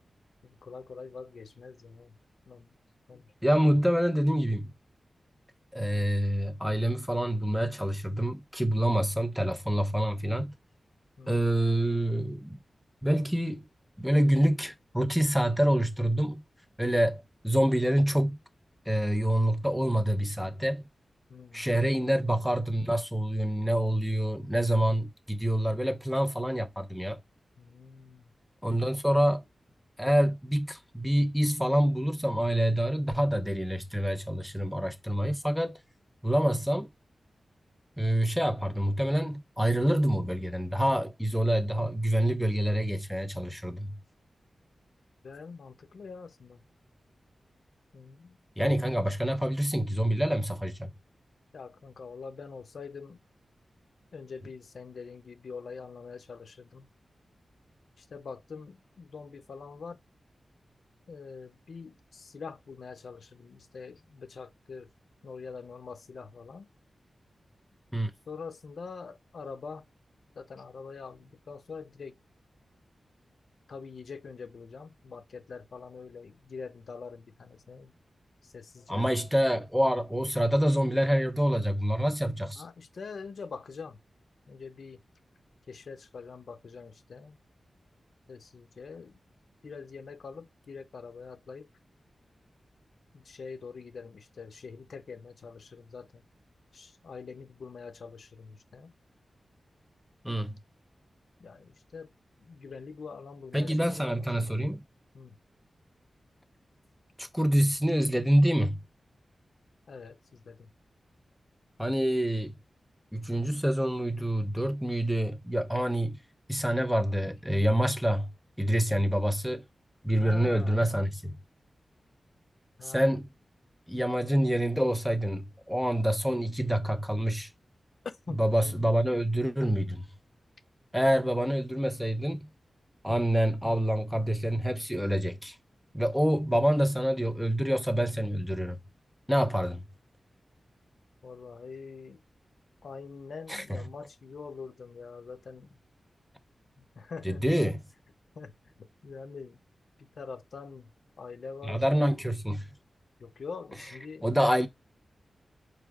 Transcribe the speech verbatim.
Kolay kolay vazgeçmez yani. Lan, sonuç. Ya muhtemelen dediğim gibi eee, ailemi falan bulmaya çalışırdım ki bulamazsam telefonla falan filan. Hı. Eee, belki böyle günlük rutin saatler oluşturdum. Böyle zombilerin çok eee, yoğunlukta olmadığı bir saate. Hı. Şehre iner bakardım nasıl oluyor, ne oluyor, ne zaman gidiyorlar. Böyle plan falan yapardım ya. Hı. Ondan sonra eğer bir, bir iz falan bulursam aileye dair daha da derinleştirmeye çalışırım araştırmayı. Fakat bulamazsam e, şey yapardım muhtemelen ayrılırdım o bölgeden. Daha izole, daha güvenli bölgelere geçmeye çalışırdım. Yani mantıklı ya aslında. Hı. Yani kanka başka ne yapabilirsin ki? Zombilerle mi savaşacaksın? Ya kanka valla ben olsaydım önce bir sen dediğin gibi bir olayı anlamaya çalışırdım. İşte baktım zombi falan var. Ee, bir silah bulmaya çalışırdım. İşte bıçaktır nor- ya da normal silah falan. Hı. Sonrasında araba zaten arabayı aldıktan sonra direkt tabii yiyecek önce bulacağım. Marketler falan öyle girerim dalarım bir tanesine sessizce. Ama işte o, ara- o sırada da zombiler her yerde olacak. Bunları nasıl yapacaksın? Ha işte önce bakacağım. Önce bir keşfe çıkacağım bakacağım işte sessizce. Biraz yemek alıp direkt arabaya atlayıp şeye doğru giderim işte. Şehri terk etmeye çalışırım zaten. Ş- Ailemi bulmaya çalışırım işte. Hı. Yani işte güvenli bir alan bulmaya Peki ben sana bir çalışırım. tane sorayım. Hı, Çukur dizisini izledin değil mi? evet izledim. Hani üçüncü sezon muydu, dört müydü? Ya hani bir sahne vardı. E, Yamaç'la İdris yani babası birbirini öldürme Ha, sahnesi. ha. Sen Yamaç'ın yerinde olsaydın o anda son iki dakika kalmış babası, babanı öldürür müydün? Eğer babanı öldürmeseydin annen, ablan, kardeşlerin hepsi ölecek. Ve o baban da sana diyor öldürüyorsa ben seni öldürürüm. Ne yapardın? Vallahi aynen yamaç gibi olurdum ya zaten. Ciddi. Yani bir taraftan aile Ne var. kadar nankörsün. Yok yok şimdi O da ay.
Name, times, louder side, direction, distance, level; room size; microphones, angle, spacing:
voice 1, 0.4-2.2 2.5-2.7 3.1-3.3 11.2-11.5 21.3-21.7 27.6-28.3 45.2-46.6 47.9-48.4 51.5-53.2 54.1-56.9 58.0-60.0 61.1-64.9 65.2-66.7 68.3-69.8 70.3-72.2 73.7-77.9 78.4-79.1 82.6-84.0 84.5-85.0 85.7-87.4 88.3-89.2 89.6-91.7 93.1-96.2 96.7-98.9 101.4-102.1 102.4-104.5 105.1-105.3 109.9-110.7 120.2-120.9 122.8-123.1 128.0-128.8 141.2-142.2 142.8-145.8 146.8-147.5 148.3-148.5 148.8-149.6 150.0-150.9 151.2-151.8 153.2-154.3, left 5 dB, 70° left, 0.7 m, -44 dB
voice 2, 3.4-4.7 5.7-10.5 11.3-12.6 13.0-13.6 14.0-16.4 16.8-18.4 18.9-20.8 21.5-27.2 28.6-29.4 30.0-35.8 36.2-36.9 38.0-44.0 48.6-50.9 67.9-68.1 78.9-82.6 100.2-100.5 103.5-104.8 107.2-108.8 111.8-112.5 113.1-116.2 116.5-118.3 118.6-119.6 120.0-121.4 122.8-123.3 123.9-127.5 128.4-130.0 130.9-132.4 133.0-135.6 135.9-138.8 139.3-139.8 143.5-143.8 147.2-147.8 151.6-152.6 154.2-154.7, equal, ahead, 0.6 m, -26 dB
4.8 x 2.4 x 4.7 m
wide cardioid pair, 145°, 0 cm